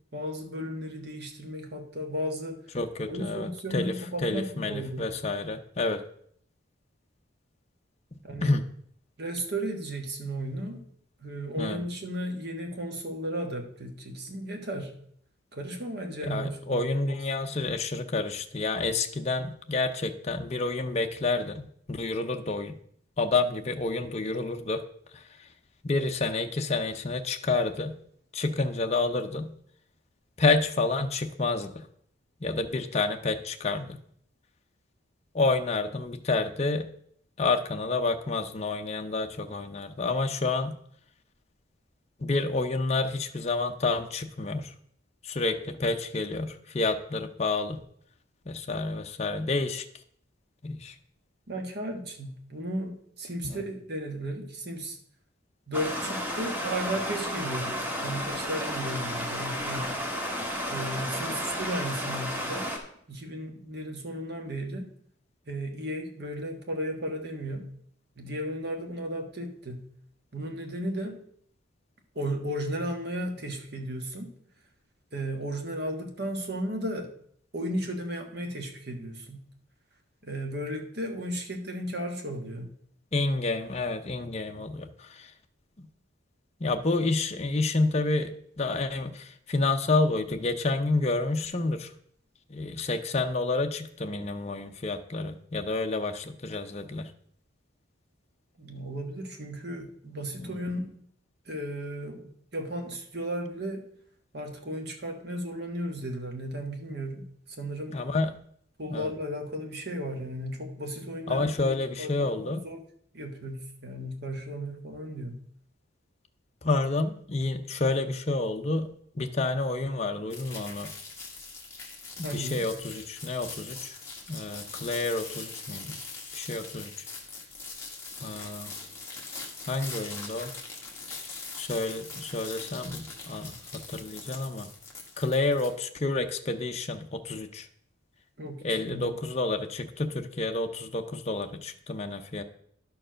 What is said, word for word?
Bazı bölümleri değiştirmek, hatta bazı Çok kötü, oyun evet. fonksiyonlarını Telif, telif, kapatmak da melif olabiliyor. vesaire. Evet. Yani restore edeceksin oyunu. Ee, Evet. oynanışını yeni konsollara adapte edeceksin. Yeter. Karışma bence yani Ya çok oyun fazla. dünyası aşırı karıştı. Ya eskiden gerçekten bir oyun beklerdin. Duyurulurdu oyun. Adam gibi oyun duyurulurdu. Bir sene, iki sene içinde çıkardı. Çıkınca da alırdın. Patch falan çıkmazdı. Ya da bir tane patch çıkardı. Oynardın, biterdi. Arkana da bakmazdın. Oynayan daha çok oynardı. Ama şu an bir oyunlar hiçbir zaman tam çıkmıyor. Sürekli patch geliyor. Fiyatları pahalı. Vesaire vesaire. Değişik. Değişik. Ya kâr için. Bunu Sims'te denediler. İlk Sims dört çıktı. Hala peş geliyor. Yani peşler geliyor. Ee, Sims üçte de aynısını yaptılar. iki binlerin sonundan beri e, E A böyle paraya para demiyor. Diğer oyunlarda bunu adapte etti. Bunun nedeni de or- orijinal almaya teşvik ediyorsun. E, orijinal aldıktan sonra da oyun içi ödeme yapmaya teşvik ediyorsun. E, böylelikle oyun şirketlerin kârı çoğalıyor. In-game, evet, in-game oluyor. Ya bu iş işin tabii daha en finansal boyutu. Geçen gün görmüşsündür. E, seksen dolara çıktı minimum oyun fiyatları. Ya da öyle başlatacağız dediler. Olabilir, çünkü basit oyun e, yapan stüdyolar bile artık oyun çıkartmaya zorlanıyoruz dediler. Neden bilmiyorum. Sanırım Ama evet. tool'larla alakalı bir şey var yani. Çok basit Ama oyunları bile şöyle bir şey artık oldu. zor yapıyoruz. Yani karşılamıyor falan diyor. Pardon. İyi, şöyle bir şey oldu. Bir tane oyun var. Duydun mu onu? Bir şey Hangisi? otuz üç. Ne otuz üç? Ee, Claire otuz üç müydü? Bir şey otuz üç. Aa, hangi oyunda o? Söyle, söylesem aa, hatırlayacaksın ama. Claire Obscure Expedition otuz üç. Yok, hiç elli dokuz bilmiyorum. dolara çıktı. Türkiye'de otuz dokuz dolara çıktı menafiyet.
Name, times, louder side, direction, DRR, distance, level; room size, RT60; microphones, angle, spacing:
voice 1, 0.1-2.6 3.0-5.1 8.2-8.5 9.2-10.8 11.2-14.9 15.5-17.2 51.5-55.0 55.7-59.9 60.7-62.7 63.1-64.9 65.5-67.7 68.2-69.9 70.3-71.2 72.1-74.3 75.1-77.1 77.5-79.4 80.2-82.7 98.6-100.9 101.4-103.8 104.3-107.2 107.6-108.0 108.8-112.8 113.1-115.4 122.2-122.6 138.4-139.1, equal, 50° right, 3 dB, 1.5 m, -35 dB
voice 2, 2.7-6.0 8.4-8.7 11.6-11.8 16.2-22.7 23.2-24.8 25.1-25.5 25.8-28.0 28.3-29.5 30.4-31.9 32.4-34.0 35.3-36.9 37.4-40.8 42.2-44.7 45.2-47.8 48.5-49.8 50.6-50.9 53.4-53.6 83.1-85.3 85.8-85.9 86.6-91.9 92.5-97.1 100.4-100.6 107.9-108.4 108.9-109.1 111.3-112.6 116.6-118.9 119.2-120.9 122.2-124.0 124.3-126.0 126.3-126.9 128.2-128.7 129.7-130.5 131.6-134.7 135.2-137.7 138.6-142.4, left 3 dB, 30° left, 4 dB, 0.6 m, -29 dB
Stream, 55.7-62.8, equal, 10° right, 1.5 m, -32 dB
sound 1, 120.3-135.7, left 4 dB, 15° left, 1.7 m, -42 dB
11.0 x 4.7 x 6.2 m, 0.65 s
head